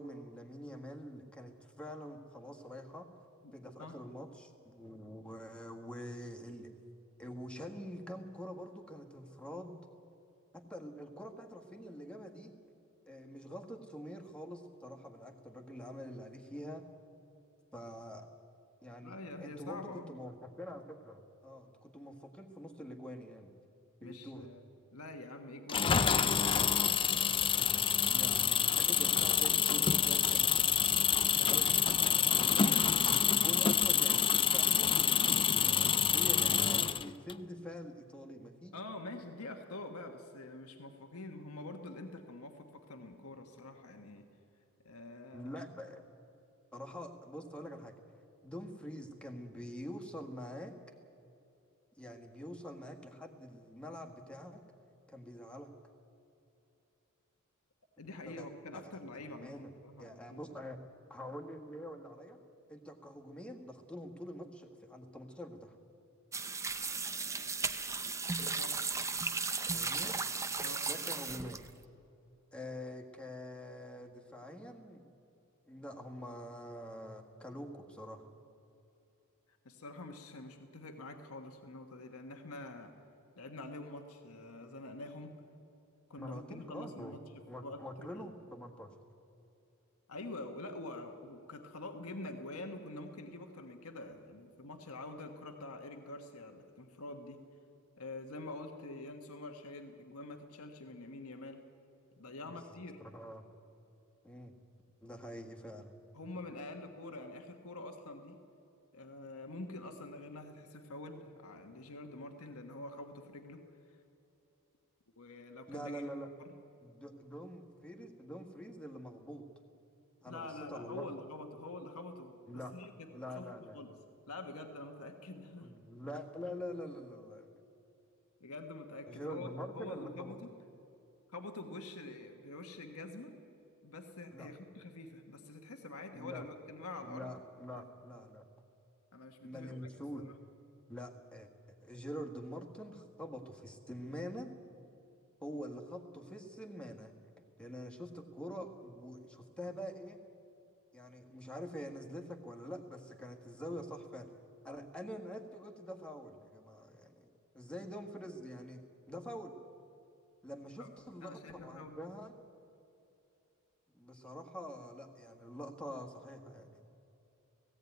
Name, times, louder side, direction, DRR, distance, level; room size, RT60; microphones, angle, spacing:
voice 1, 0.0-3.1 3.5-6.7 7.2-9.8 10.5-12.5 13.1-16.8 17.7-18.3 18.8-23.5 24.0-24.5 28.1-30.8 31.1-31.7 32.6-34.9 35.5-38.7 45.3-46.0 46.7-47.9 48.4-50.7 52.0-54.6 55.1-55.7 58.3-58.5 58.7-58.8 59.4-59.7 60.0-60.8 61.1-62.4 62.7-65.8 69.7-70.2 70.9-71.6 72.5-75.0 75.7-78.2 86.2-87.2 87.5-88.9 102.4-102.6 103.0-103.4 104.2-104.5 105.0-105.9 115.7-116.3 116.8-119.4 120.2-121.1 122.5-122.7 123.1-123.8 125.6-127.5 129.1-130.4 134.3-134.5 136.1-136.5 137.0-138.4 139.4-140.2 140.9-141.5 141.8-144.5 145.4-147.1 147.6-150.2 150.9-154.3 154.6-159.6 160.4-162.3 163.9-166.9, equal, 5° left, 2 dB, 1.6 m, -46 dB
voice 2, 19.0-20.1 24.0-24.6 24.9-27.1 38.7-44.2 44.8-45.5 58.0-60.4 68.4-68.7 70.6-70.8 79.6-82.9 83.3-85.4 86.1-88.3 90.1-97.4 98.0-101.6 102.2-103.0 106.1-108.4 108.9-113.6 113.9-114.0 115.2-116.0 116.4-116.5 120.3-123.1 123.3-123.9 124.3-125.7 128.4-129.5 129.7-130.5 131.3-133.3 133.8-137.3 137.8-137.9 139.1-139.8 140.2-140.3 160.8-160.9 161.2-162.0, left 2 dB, 85° left, 5 dB, 1.4 m, -46 dB
Engine, 25.7-37.3, left 8 dB, 25° left, 0.4 m, -28 dB
sound 1, 66.3-71.8, right 4 dB, 15° right, 0.7 m, -36 dB
17.0 x 16.0 x 9.3 m, 2.7 s
head